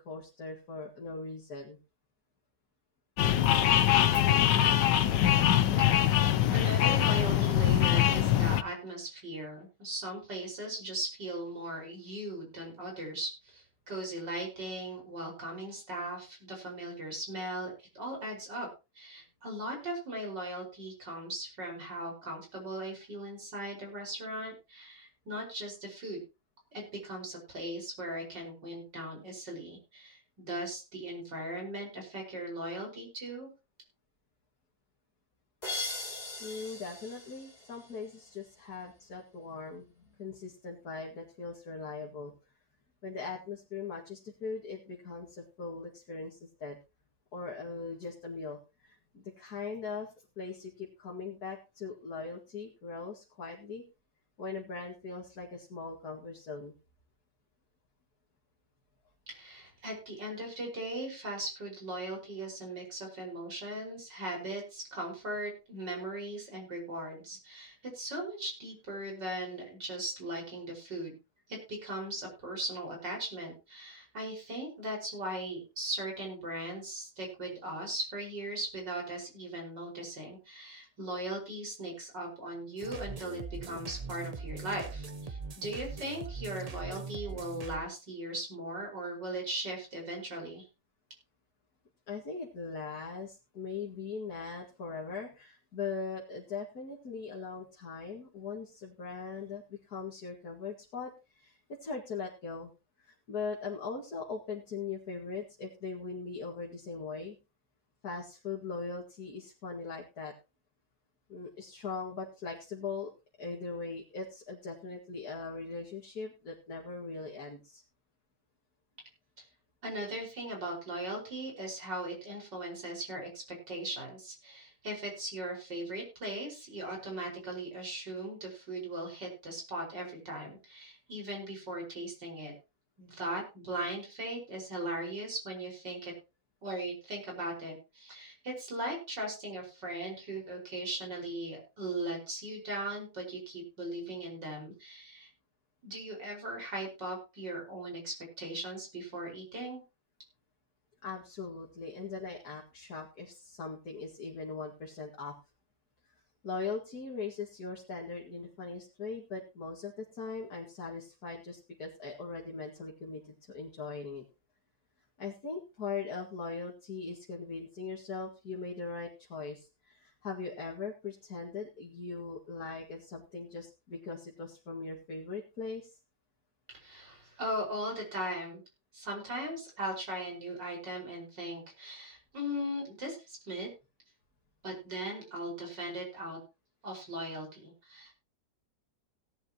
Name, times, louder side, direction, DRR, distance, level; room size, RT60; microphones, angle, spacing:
voice 1, 0.0-1.8 36.4-39.8 40.2-42.3 43.0-46.8 47.3-53.8 54.4-56.7 92.1-102.7 103.0-107.4 108.0-110.3 111.3-113.1 113.4-117.8 151.0-155.3 156.4-164.2 165.2-175.9, left 4 dB, 55° left, -2 dB, 2.5 m, -40 dB
sound 1, 3.2-8.6, left 11 dB, 75° left, 1.4 m, -23 dB
voice 2, 5.9-18.7 19.0-26.2 26.7-33.5 59.3-71.1 71.5-90.7 119.8-132.5 133.0-136.1 136.6-145.3 145.8-149.8 176.7-178.6 178.9-183.7 184.6-186.4 186.8-188.1, right 1 dB, 75° right, 1 dB, 6.0 m, -39 dB
sound 2, 35.6-38.3, left 2 dB, 20° left, 4.1 m, -40 dB
sound 3, 82.8-87.8, right 4 dB, 35° right, 0.6 m, -41 dB
17.5 x 11.0 x 3.0 m, 0.29 s
omnidirectional pair, 1.9 m